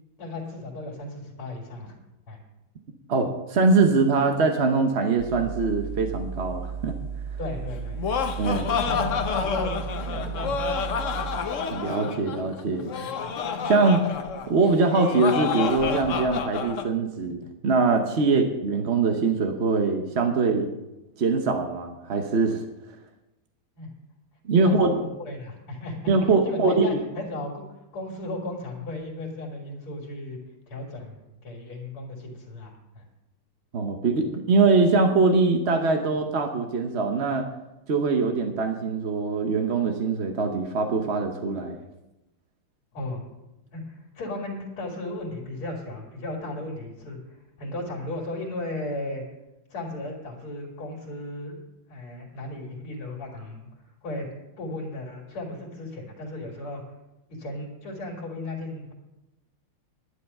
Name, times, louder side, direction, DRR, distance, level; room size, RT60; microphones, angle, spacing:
voice 1, 0.2-1.9 2.3-2.4 7.4-8.2 8.8-9.1 9.4-10.9 13.0-13.3 18.2-18.4 23.8-23.9 24.5-30.4 30.7-33.0 42.9-43.2 43.7-49.2 49.7-51.6 51.9-53.7 54.0-54.3 54.6-56.8 57.3-58.9, left 2 dB, 80° left, -2 dB, 3.1 m, -35 dB
voice 2, 3.1-6.9 8.4-8.7 11.7-12.9 13.7-14.0 14.5-20.7 21.2-22.6 24.5-25.0 26.1-27.0 33.7-37.5 37.9-41.8, right 4 dB, 50° right, 5 dB, 0.7 m, -23 dB
sound 1, 5.2-11.4, right 7 dB, ahead, 1.0 m, -34 dB
Laughter, 7.7-16.9, left 6 dB, 60° left, 0.8 m, -29 dB
11.5 x 10.0 x 5.4 m, 0.96 s
omnidirectional pair, 2.4 m